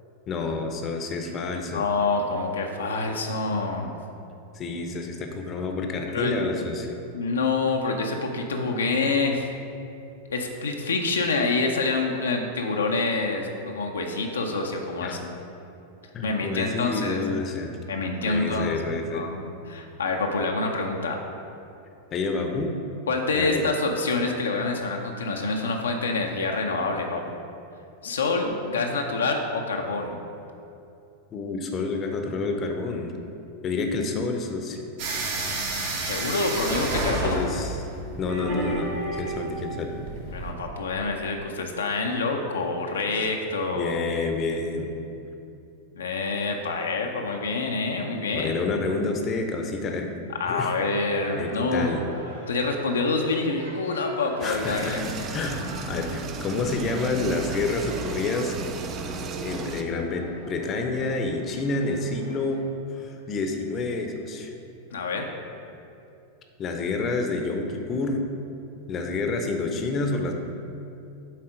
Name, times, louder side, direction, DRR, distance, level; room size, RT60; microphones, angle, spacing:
voice 1, 0.3-1.9 4.5-7.0 15.0-15.2 16.1-17.8 18.2-19.3 22.1-22.7 23.3-23.6 31.3-33.1 33.6-34.9 37.2-37.7 38.2-39.9 43.7-44.9 48.3-50.1 50.5-50.7 51.4-52.0 54.4-55.0 55.3-58.6 59.4-62.6 62.9-64.5 66.6-68.2 68.9-70.3, left 3 dB, 30° left, 4 dB, 0.7 m, -28 dB
voice 2, 1.7-3.9 6.1-6.3 7.1-9.5 10.3-15.4 16.2-17.2 17.9-18.8 19.1-21.2 23.1-27.4 28.0-30.2 36.0-37.4 40.3-43.9 45.9-48.5 50.4-51.9 52.5-55.0 64.9-65.3, left 3 dB, 70° left, 2 dB, 0.6 m, -27 dB
sound 1, 35.0-40.5, right 2 dB, 50° right, 1.2 m, -30 dB
sound 2, 50.7-62.6, equal, 80° right, 1.4 m, -44 dB
sound 3, 54.4-59.8, right 4 dB, 30° right, 0.5 m, -35 dB
7.4 x 4.2 x 5.0 m, 2.7 s
figure-of-eight pair, 90°, 0 cm